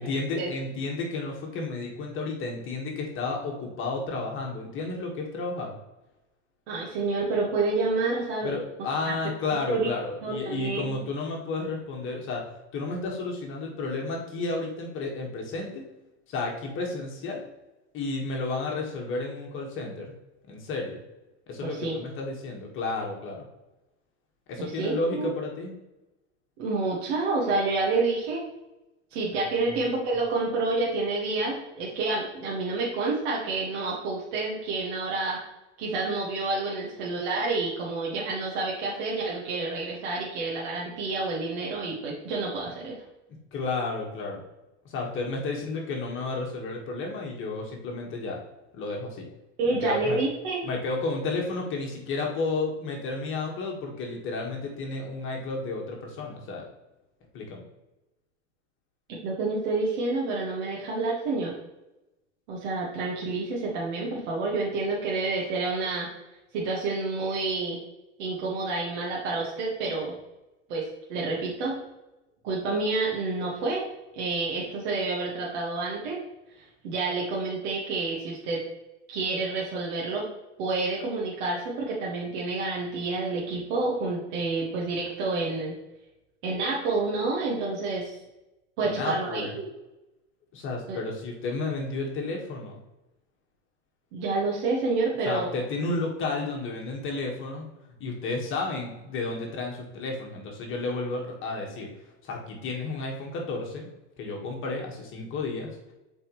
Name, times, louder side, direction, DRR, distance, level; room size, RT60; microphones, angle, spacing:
voice 1, 0.0-5.7 8.4-12.4 12.7-15.8 16.3-17.4 17.9-20.1 20.5-21.0 21.5-23.4 24.5-25.8 43.5-44.4 44.8-48.4 48.7-49.3 49.6-50.2 50.6-56.7 57.3-57.6 88.8-89.6 90.5-92.7 95.2-97.7 98.0-101.9 102.2-103.9 104.2-105.7, left 3 dB, 35° left, 0 dB, 1.6 m, -32 dB
voice 2, 6.7-8.6 9.0-9.1 9.7-9.9 10.2-11.0 21.6-22.0 24.6-25.3 26.6-28.4 29.1-35.4 35.8-42.9 49.6-50.7 59.1-61.5 62.5-66.1 66.5-67.8 68.2-70.1 70.7-71.8 72.4-73.8 74.1-76.2 76.8-78.6 79.1-80.2 80.6-85.7 86.4-88.1 88.8-89.7 90.9-91.0 94.1-95.5, right 3 dB, 60° right, -4 dB, 1.7 m, -29 dB
7.7 x 4.3 x 3.1 m, 0.98 s
hypercardioid pair, 125°, 37 cm